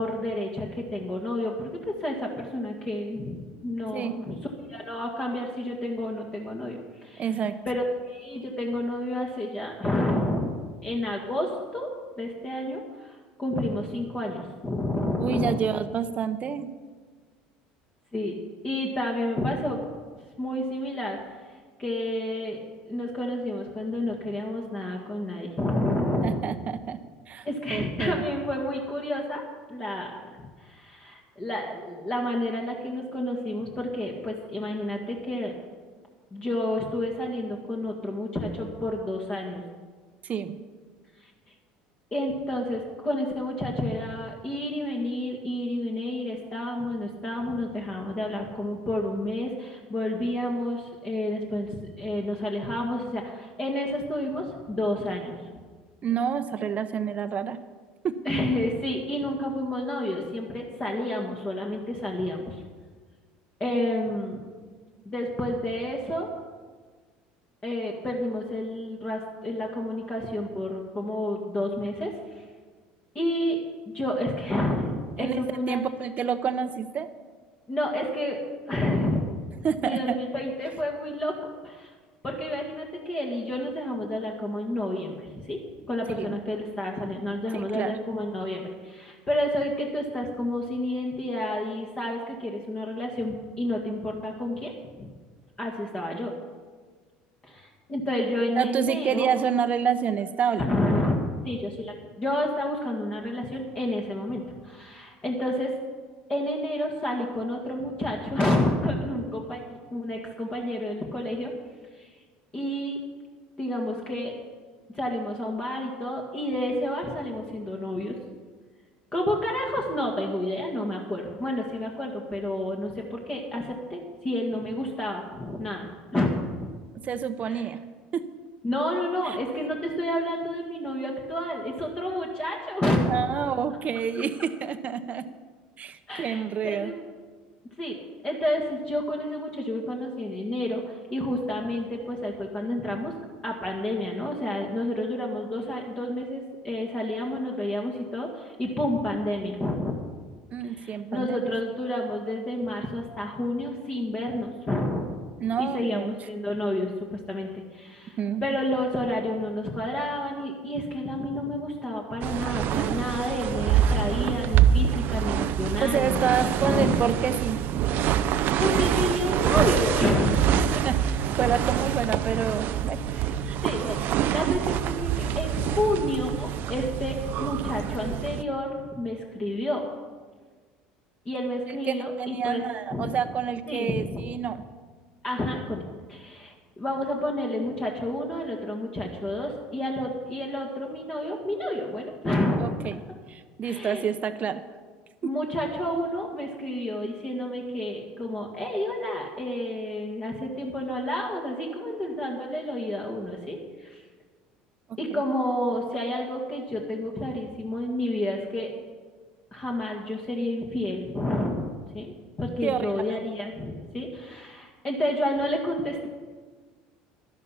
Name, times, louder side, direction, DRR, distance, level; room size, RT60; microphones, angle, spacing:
voice 1, 0.0-4.3 4.7-7.3 7.7-11.9 12.2-15.6 18.1-18.3 18.6-19.9 20.4-21.2 21.8-26.4 27.4-29.4 29.7-30.3 30.6-35.5 36.3-39.6 41.2-41.3 42.1-55.4 58.3-62.6 63.6-64.4 65.1-66.3 67.6-72.4 73.2-73.6 73.9-75.9 77.7-78.4 78.7-79.3 79.8-81.3 81.6-81.9 82.2-85.6 85.9-94.7 95.0-95.1 95.6-96.3 97.4-99.3 100.6-101.1 101.4-105.7 106.3-111.5 112.0-112.1 112.5-113.0 113.6-114.3 114.9-118.2 119.1-126.3 127.5-127.6 128.6-133.5 136.1-136.4 136.7-137.0 137.8-138.0 138.2-143.1 143.4-149.9 150.7-155.1 155.6-166.9 168.6-170.8 173.1-173.4 173.6-179.8 181.3-182.6 182.9-183.1 183.7-184.2 185.2-185.8 186.1-192.7 193.6-194.0 195.2-204.0 205.0-208.7 209.5-216.1, left 1 dB, 25° left, 0 dB, 1.9 m, -30 dB
voice 2, 7.2-7.5 15.2-16.7 26.2-27.0 27.3-28.2 40.2-40.6 56.0-57.6 58.0-58.1 63.7-63.8 75.2-75.4 75.7-77.1 79.6-80.2 86.2-86.4 87.5-88.0 98.6-100.6 127.0-127.8 128.1-128.2 129.2-129.4 133.1-135.2 135.8-136.9 150.5-151.5 155.4-156.1 158.2-158.4 165.8-167.6 170.8-171.0 171.4-173.0 173.4-173.6 181.9-184.6 192.6-193.0 193.3-194.6 195.2-195.3 205.1-205.2 212.6-213.2, right 7 dB, 40° right, 11 dB, 0.9 m, -28 dB
sound 1, 162.2-178.4, right 10 dB, 60° right, 0.5 m, -25 dB
12.0 x 11.0 x 5.8 m, 1.5 s
supercardioid pair, 95°, 4 cm